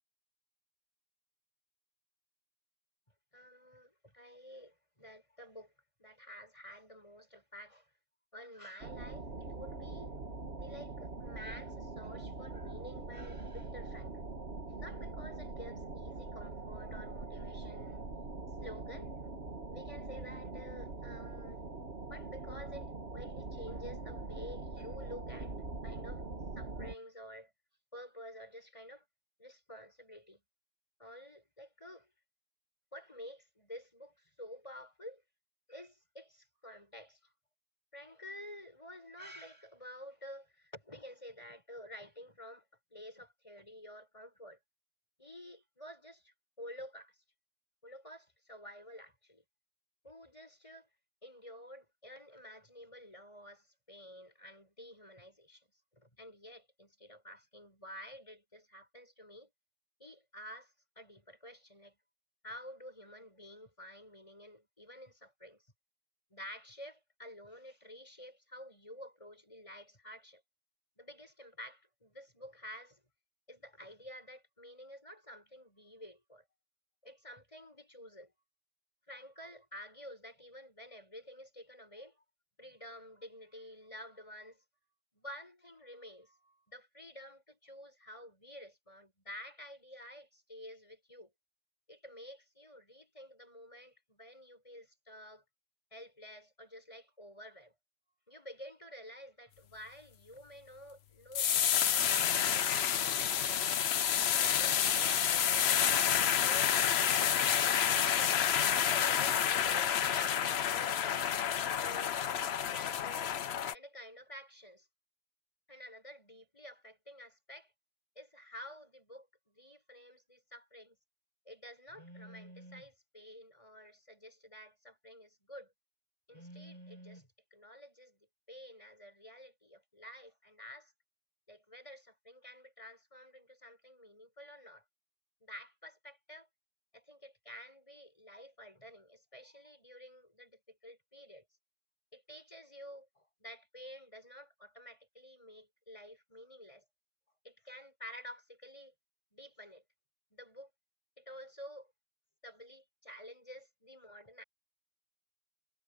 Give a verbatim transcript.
Um, I that the book that has had the most impact on my life, it would be the like Man's Search for Meaning by Viktor Frankl. Not because it gives easy comfort or motivation slogan, we can say that, uh, um, but because it quietly changes the way you look at kind of sufferings or purpose or just kind of responsibility. All like uh, what makes this book so powerful is its context. Frankel was not like about, uh, we can say that, uh, writing from a place of theory or comfort. He was just Holocaust, Holocaust survival actually, who just uh, endured unimaginable loss, pain, and dehumanizations. And yet, instead of asking why did this happens to me, he asks a deeper question like how do human beings find meaning in even in sufferings? That shift alone it reshapes how you approach the life's hardship. The biggest impact this book has is the idea that meaning is not something we wait for. It's something we choose it. Frankel argues that even when everything is taken away, freedom, dignity, loved ones, one thing remains, the freedom to choose how we respond. That idea it stays with you. It makes you rethink the moment when you feel stuck, helpless, or just like overwhelmed. You begin to realize that while you may know know and a kind of actions. And another deeply affecting aspect is how the book reframes the sufferings. It does not romanticize pain or suggest that suffering is good. Instead, it just acknowledges the pain as a reality of life and asks like whether suffering can be transformed into something meaningful or not. That perspective, I think it can be life altering, especially during the difficult periods. It teaches you that pain does not automatically make life meaningless. It can paradoxically deepen it. The book it also subtly challenges the modern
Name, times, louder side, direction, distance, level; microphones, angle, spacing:
voice 1, 3.3-5.7 6.0-7.9 8.3-10.2 10.5-14.2 14.8-18.1 18.6-19.1 19.7-21.6 22.0-25.6 25.8-26.3 26.6-27.5 27.9-29.1 29.4-30.4 31.0-32.1 32.9-35.2 35.7-37.3 37.9-44.6 45.2-47.2 47.8-49.4 50.0-50.9 51.2-55.7 55.9-59.5 60.0-62.0 62.4-65.7 66.3-70.4 71.0-73.0 73.5-76.5 77.0-78.3 79.1-82.2 82.6-84.6 85.1-91.3 91.9-95.4 95.9-97.7 98.3-103.7 108.8-112.2 112.7-113.4 113.7-114.9 115.7-117.7 118.2-121.0 121.5-125.7 126.3-130.9 131.5-134.8 135.4-136.5 136.9-141.4 142.1-146.8 147.4-148.9 149.3-149.8 150.3-150.7 151.2-151.9 152.4-154.4, equal, 30° left, 7.4 m, -51 dB
sound 1, 8.8-27.0, right 3 dB, 90° right, 2.4 m, -43 dB
sound 2, 101.3-113.7, left 9 dB, 80° left, 1.0 m, -29 dB
omnidirectional pair, 1.1 m